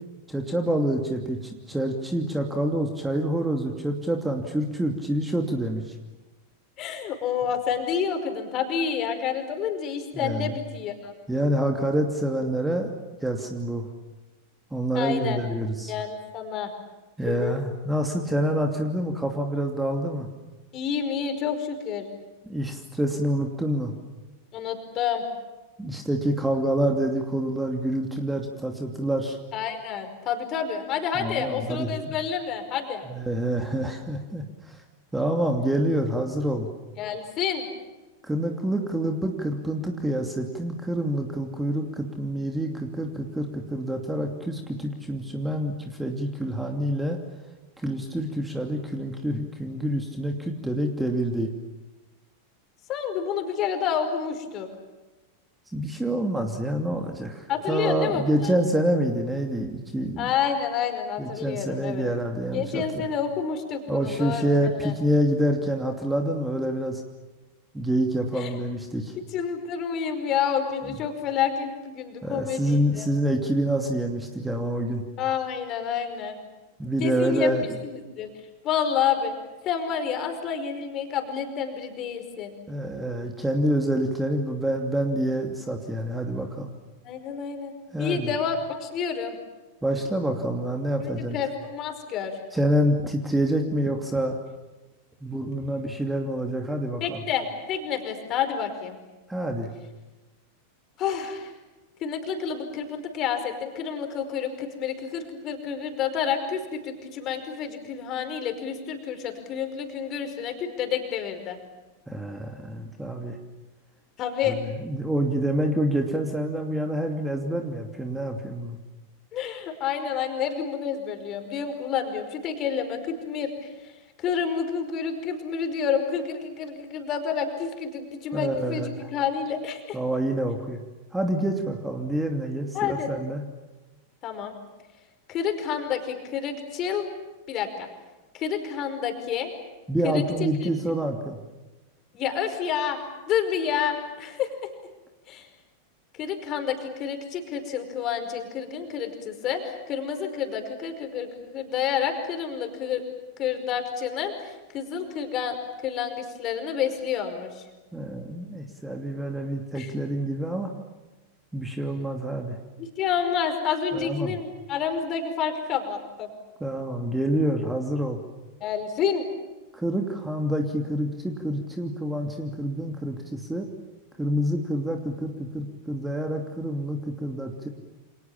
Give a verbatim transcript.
çaça balığı çepiç, çerçi, çakaloz, çayır horozu, çöp çatan, çürçür, çirişotu demiş. Oo, sen de iyi okudun. Tabii hakaret olunca iş sende Yani, bitiyor. yani hakaret sevenlere gelsin bu. Onlara Aynen. gönderiyoruz. Yani sana. Ya, nasıl çenen açıldı mı? Kafan biraz dağıldı mı? İyiyim iyi çok şükür. İş stresini unuttun mu? Unuttum. İşteki kavgalar, dedikodular, gürültüler, taçatılar. Aynen. Tabii tabii. Hadi hadi. O sırada Hadi. ezberleme. Hadi. Tamam, geliyor. Hazır ol. Gelsin. Kınıklı kılıbık kırpıntı kıyasettin, kırımlı kıl kuyruk kıtmiri kıkır kıkır kıkırdatarak küs kütük çümsümen küfeci külhaniyle külüstür kürşadı külünklü küngür üstüne küt dedek devirdi. Sanki bunu bir kere daha okumuştuk. Bir şey olmaz ya, ne olacak? Hatırlıyorsun değil mi bunu? Geçen sene miydi neydi? İki, Aynen aynen hatırlıyorum. geçen seneydi evet. herhalde yanlış Geçen hatırlamıyorum. sene okumuştuk bunu. O şu doğru şeye hatırlıyorum. pikniğe giderken hatırladın mı? Öyle biraz geyik yapalım demiştik. Hiç unutur muyum ya o günü? Çok felaket bir gündü, Ee, Sizin komediydi. sizin ekibi nasıl yemiştik ama o gün. Aynen aynen. Bir de Kesin öyle yenmişsinizdir. Vallahi abi sen var ya asla yenilmeyi kabul eden biri değilsin. e, kendi özelliklerini bu ben ben diye sat yani. Hadi bakalım. Aynen aynen. İyi Yani devam başlıyorum. başla bakalım lan, ne Hadi yapacaksın? performans gör. Çenen titreyecek mi yoksa burnuna bir şeyler mi olacak? Hadi bakalım. Bekle. Tek nefeste hadi bakayım. Hadi. Kınıklı kılıbık kırpıntı kıyasettin, kırımlı kıl kuyruk kıtmiri kıkır kıkır kıkır datarak küs kütük küçümen küfeci külhaniyle külüstür kürşatı külünklü küngür üstüne küt dedek devirdi. Ee, tabii. Tabii. O demek o geçen seneden bu yana her gün ezber mi yapıyorsun? Ne yapıyorsun bunu? Aynen aynen her gün bunu ezberliyorum. Diyorum ki ulan diyorum şu tekerleme kıtmir. Kırımlı kıl kuyruk kıtmiri diyorum. Kıkır kıkır kıkır datarak küs kütük küçümen Ee, küfeci külhaniyle. Baba yine okuyor. Hadi geç bakalım. Diğerine geç. Sıra Hadi. sende. Tamam. Kırıkhan'daki kırıkçıl bir dakika. Kırıkhan'daki Bir altın kırıkçıl gitti sonra hakkın. ya öf ya dur bir ya. Kırıkhan'daki kırıkçı kırçıl kıvancın kırgın kırıkçısı kırmızı kırda kıkır kıkır kıkırdayarak Kırımlı kır, kırdakçının kızıl kırgan, kırlangıçlarını besliyormuş. Ee, neyse bir böyle bir teklerin gibi ama bir şey olmaz hadi. Bir şey olmaz. Az Tamam. öncekinin aramızdaki farkı kapattım. Tamam geliyor. Hazır ol. Gelsin. Kırıkhan'daki kırıkçı kırçıl kıvançın kırgın kırıkçısı kırmızı kırda kıkır kıkır kıkırdayarak Kırımlı kıkırdakçı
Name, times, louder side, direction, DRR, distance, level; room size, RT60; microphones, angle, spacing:
voice 1, 0.3-5.9 10.1-10.5 11.3-12.9 13.2-13.9 14.7-15.9 17.2-20.3 22.5-23.9 25.8-29.4 31.1-32.1 33.0-34.8 35.1-36.7 38.2-47.2 47.8-51.5 55.7-60.3 61.2-63.1 63.9-67.0 67.7-69.1 70.9-71.0 72.2-75.0 76.8-77.8 82.7-86.7 87.9-88.3 89.8-91.4 92.5-94.4 95.2-97.2 99.3-99.7 112.1-113.4 114.5-118.8 128.3-129.1 129.9-130.8 131.1-133.4 139.9-141.4 157.9-160.7 161.5-162.6 163.9-164.3 166.6-168.2 169.7-173.7 174.2-177.7, right 1 dB, 5° right, 3 dB, 2.7 m, -27 dB
voice 2, 6.8-11.1 14.9-15.4 15.9-16.7 17.3-17.6 20.7-22.1 24.5-25.2 29.5-33.0 37.0-37.7 52.9-54.7 57.5-58.5 60.2-62.0 62.5-64.5 64.8-64.9 68.3-68.6 69.3-73.1 75.2-76.4 77.0-77.5 78.2-78.3 78.6-79.3 79.6-82.5 87.0-87.7 88.0-89.4 91.0-92.4 97.0-99.0 101.0-101.5 102.0-111.6 114.2-114.6 119.3-123.5 124.2-130.0 132.7-133.1 134.2-134.5 135.3-137.1 137.5-137.9 138.3-139.5 140.0-140.5 142.1-143.0 143.3-144.5 145.3-145.5 146.2-153.0 153.4-155.6 155.8-157.6 159.7-159.9 162.8-166.3 168.6-169.2, left 7 dB, 35° left, 6 dB, 5.1 m, -29 dB
29.5 x 28.0 x 7.2 m, 1.2 s
figure-of-eight pair, 90°, 0 cm